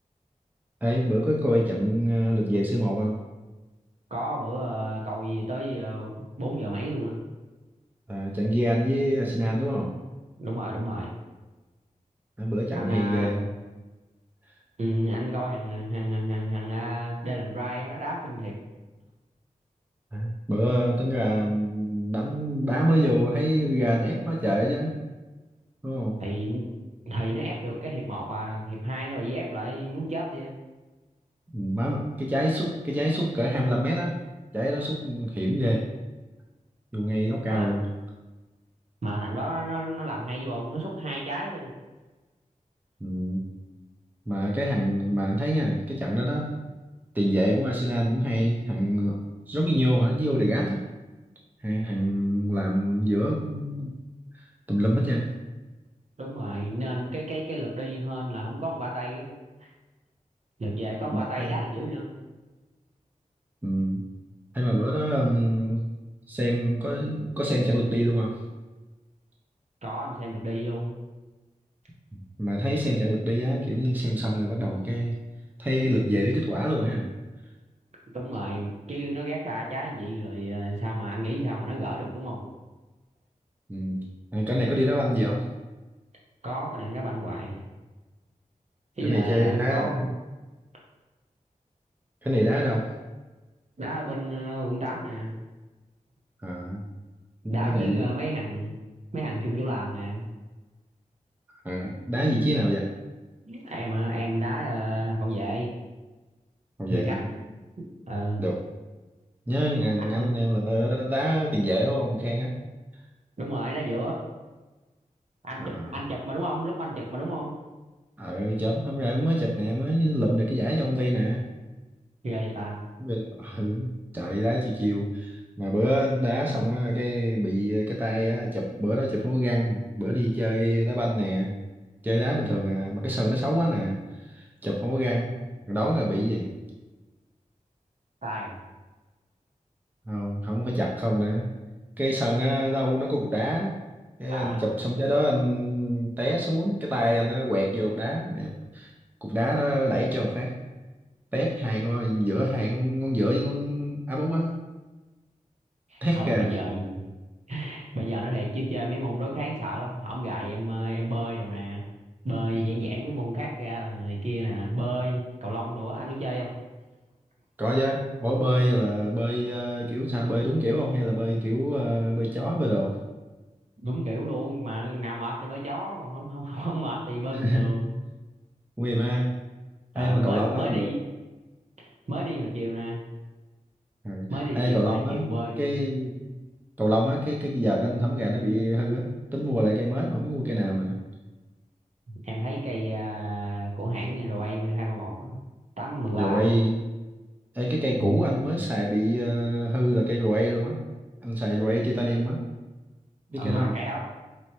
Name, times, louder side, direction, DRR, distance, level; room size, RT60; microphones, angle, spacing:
voice 1, 0.8-3.2 8.1-9.9 12.4-13.4 20.1-25.0 25.8-26.2 31.5-34.2 34.5-35.8 36.9-37.8 43.0-43.5 44.3-46.5 47.1-49.2 49.5-50.8 51.6-53.9 54.3-55.3 61.1-61.6 63.6-64.0 64.5-65.8 66.3-68.4 72.4-75.2 75.6-77.1 83.7-84.0 84.3-85.4 89.0-90.1 92.2-92.9 96.4-96.8 97.4-98.1 101.5-102.9 106.8-107.2 108.4-108.6 109.5-112.6 115.6-115.9 118.2-121.4 123.0-131.5 132.0-135.3 135.7-136.5 140.1-141.5 142.0-143.7 144.2-148.9 149.2-150.5 151.3-154.6 156.0-156.5 167.6-173.0 177.3-177.7 178.8-179.3 179.9-180.9 184.0-184.3 184.5-185.3 185.6-186.3 186.8-190.9 196.2-196.7 197.5-200.8 201.2-202.4 203.3-203.7, equal, 15° right, -2 dB, 0.5 m, -26 dB
voice 2, 4.1-7.1 10.4-11.1 12.7-13.3 14.8-18.5 26.2-26.7 27.1-30.5 37.5-37.7 39.0-41.7 52.4-52.5 56.2-59.3 59.6-59.7 60.6-62.1 69.8-71.0 78.1-82.4 86.4-87.6 89.0-90.1 93.8-95.3 97.4-98.8 99.1-100.2 103.5-105.7 106.9-107.4 107.8-108.4 110.0-110.4 113.4-114.2 115.4-117.5 122.2-122.8 138.2-138.5 144.3-144.6 155.9-157.0 157.5-161.8 162.2-166.5 173.8-177.9 179.9-181.0 181.8-183.0 184.3-185.8 192.2-195.4 195.8-196.5 198.0-198.3 203.3-204.0, right 1 dB, 55° right, -3 dB, 0.9 m, -31 dB
4.3 x 3.1 x 2.9 m, 1.2 s
wide cardioid pair, 75°, 14 cm